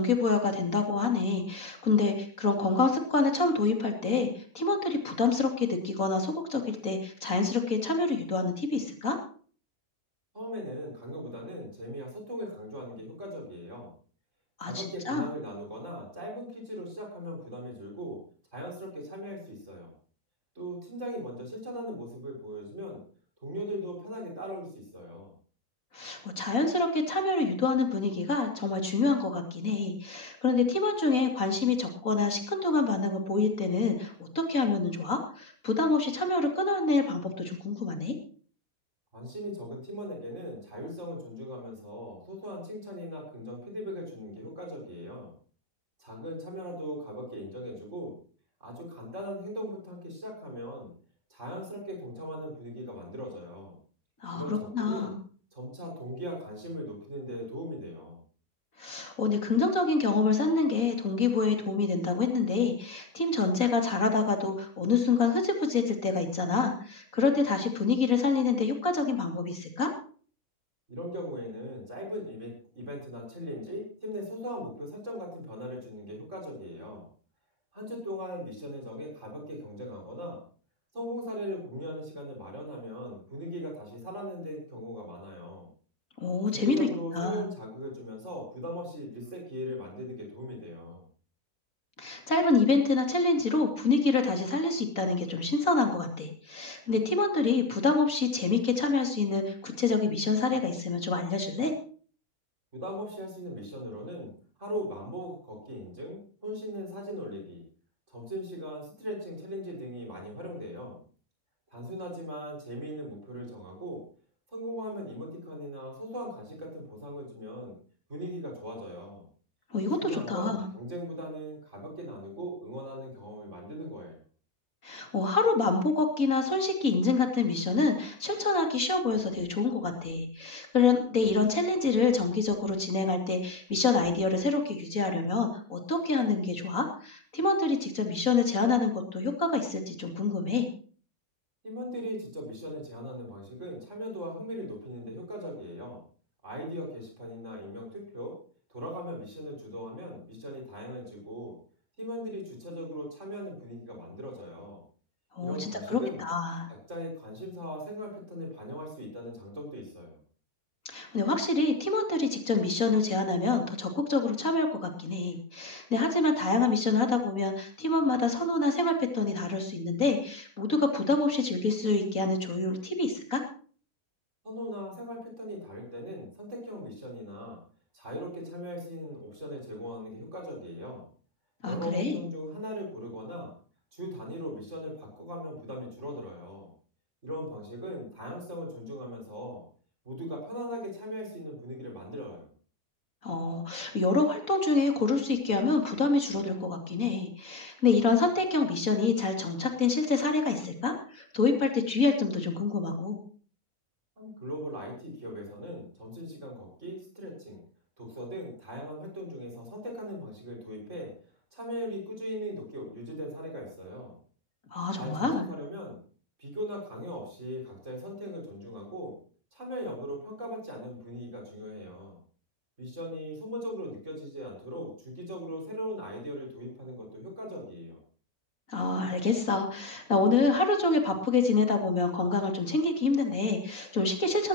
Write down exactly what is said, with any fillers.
동기부여가 된다고 하네. 근데 그런 건강 습관을 처음 도입할 때 팀원들이 부담스럽게 느끼거나 소극적일 때 자연스럽게 참여를 유도하는 팁이 있을까? 처음에는 강요보다는 재미와 소통을 강조하는 게 효과적이에요. 아, 가볍게 진짜? 근황을 나누거나 짧은 퀴즈로 시작하면 부담이 줄고 자연스럽게 참여할 수 있어요. 또 팀장이 먼저 실천하는 모습을 보여주면 동료들도 편하게 따라올 수 있어요. 어, 자연스럽게 참여를 유도하는 분위기가 정말 중요한 것 같긴 해. 그런데 팀원 중에 관심이 적거나 시큰둥한 반응을 보일 때는 어떻게 하면 좋아? 부담 없이 참여를 끊어낼 방법도 좀 궁금하네. 관심이 적은 팀원에게는 자율성을 존중하면서 소소한 칭찬이나 긍정 피드백을 주는 게 효과적이에요. 작은 참여라도 가볍게 인정해주고 아주 간단한 행동부터 함께 시작하면 자연스럽게 동참하는 분위기가 만들어져요. 아, 이런 그렇구나. 접근이 점차 동기와 관심을 높이는 데 도움이 돼요. 어, 네, 긍정적인 경험을 쌓는 게 동기부여에 도움이 된다고 했는데, 팀 전체가 잘하다가도 어느 순간 흐지부지해질 때가 있잖아. 그럴 때 다시 분위기를 살리는 데 효과적인 방법이 있을까? 이런 경우에는 짧은 이베- 이벤트나 챌린지, 팀 내 소소한 목표 설정 같은 변화를 주는 게 효과적이에요. 한 주 동안 미션을 정해 가볍게 경쟁하거나 성공 사례를 공유하는 시간을 마련하면 분위기가 다시 살아나는 경우가 많아요. 오, 주기적으로 새로운 재미있겠다. 자극을 주면서 부담 없이 리셋 기회를 만드는 게 도움이 돼요. 짧은 이벤트나 챌린지로 분위기를 다시 살릴 수 있다는 게 좀 신선한 것 같아. 근데 팀원들이 부담 없이 재밌게 참여할 수 있는 구체적인 미션 사례가 있으면 좀 알려줄래? 부담 없이 할 수 있는 미션으로는 하루 만보 걷기 인증, 손 씻는 사진 올리기, 점심시간 스트레칭 챌린지 등이 많이 활용돼요. 단순하지만 재미있는 목표를 정하고 성공하면 이모티콘이나 소소한 간식 같은 보상을 주면 분위기가 좋아져요. 어, 이것도 중요한 건 좋다. 경쟁보다는 가볍게 나누고 응원하는 경험을 만드는 거예요. 어, 하루 만보 걷기나 손 씻기 인증 같은 미션은 실천하기 쉬워 보여서 되게 좋은 것 같아. 그런데 이런 챌린지를 정기적으로 진행할 때 미션 아이디어를 새롭게 유지하려면 어떻게 하는 게 좋아? 팀원들이 직접 미션을 제안하는 것도 효과가 있을지 좀 궁금해. 팀원들이 직접 미션을 제안하는 방식은 참여도와 흥미를 높이는 데 효과적이에요. 아이디어 게시판이나 익명 투표, 돌아가며 미션을 주도하면 미션이 다양해지고 팀원들이 주체적으로 참여하는 분위기가 만들어져요. 어, 이런 진짜 방식은 그러겠다. 각자의 관심사와 생활 패턴을 반영할 수 있다는 장점도 있어요. 근데 확실히 팀원들이 직접 미션을 제안하면 더 적극적으로 참여할 것 같긴 해. 근데 하지만 다양한 미션을 하다 보면 팀원마다 선호나 생활 패턴이 다를 수 있는데 모두가 부담 없이 즐길 수 있게 하는 조율 팁이 있을까? 선호나 생활 패턴이 다를 때는 선택형 미션이나 자유롭게 참여할 수 있는 옵션을 제공하는 게 효과적이에요. 아, 여러 그래? 옵션 중 하나를 고르거나 주 단위로 미션을 바꿔가면 부담이 줄어들어요. 이런 방식은 다양성을 존중하면서 모두가 편안하게 참여할 수 있는 분위기를 만들어요. 어, 여러 활동 중에 고를 수 있게 하면 부담이 줄어들 것 같긴 해. 근데 이런 선택형 미션이 잘 정착된 실제 사례가 있을까? 도입할 때 주의할 점도 좀 궁금하고. 한 글로벌 아이티 기업에서는 점심시간 걷기, 스트레칭, 독서 등 다양한 활동 중에서 선택하는 방식을 도입해 참여율이 꾸준히 높게 유지된 사례가 있어요. 아, 잘 정말? 정착하려면 비교나 강요 없이 각자의 선택을 존중하고 참여 여부로 평가받지 않는 분위기가 중요해요. 미션이 소모적으로 느껴지지 않도록 주기적으로 새로운 아이디어를 도입하는 것도 효과적이에요. 아, 알겠어. 나 오늘 하루 종일 바쁘게 지내다 보면 건강을 좀 챙기기 힘든데 좀 쉽게 실천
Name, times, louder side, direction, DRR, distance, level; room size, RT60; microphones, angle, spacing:
voice 1, 0.0-9.2 14.6-15.2 25.9-38.1 54.2-55.2 58.8-69.9 86.2-86.9 87.1-87.4 92.0-101.7 119.7-120.7 124.8-140.7 155.4-156.7 160.8-173.4 181.6-182.2 193.2-203.2 214.7-215.4 228.7-234.5, left 3 dB, 65° left, 3 dB, 3.2 m, -27 dB
voice 2, 10.3-13.9 14.6-18.2 18.5-19.9 20.5-23.0 23.4-25.3 39.1-45.3 46.0-48.1 48.6-50.9 51.3-53.8 54.3-55.1 55.5-58.2 70.9-77.1 77.7-80.4 80.9-85.7 86.5-91.0 102.7-104.3 104.6-107.6 108.1-111.0 111.7-114.0 114.5-117.7 118.1-119.2 120.0-124.2 141.6-146.0 146.4-148.3 148.7-151.6 152.0-154.8 155.4-156.2 156.9-160.2 174.4-177.6 177.9-181.1 181.6-183.5 183.9-186.7 187.2-189.6 190.0-192.5 204.2-207.6 208.0-211.1 211.5-214.2 214.9-216.0 216.4-219.2 219.5-222.2 222.8-228.0, equal, 50° right, -1 dB, 6.6 m, -39 dB
19.0 x 15.0 x 3.0 m, 0.41 s
omnidirectional pair, 1.6 m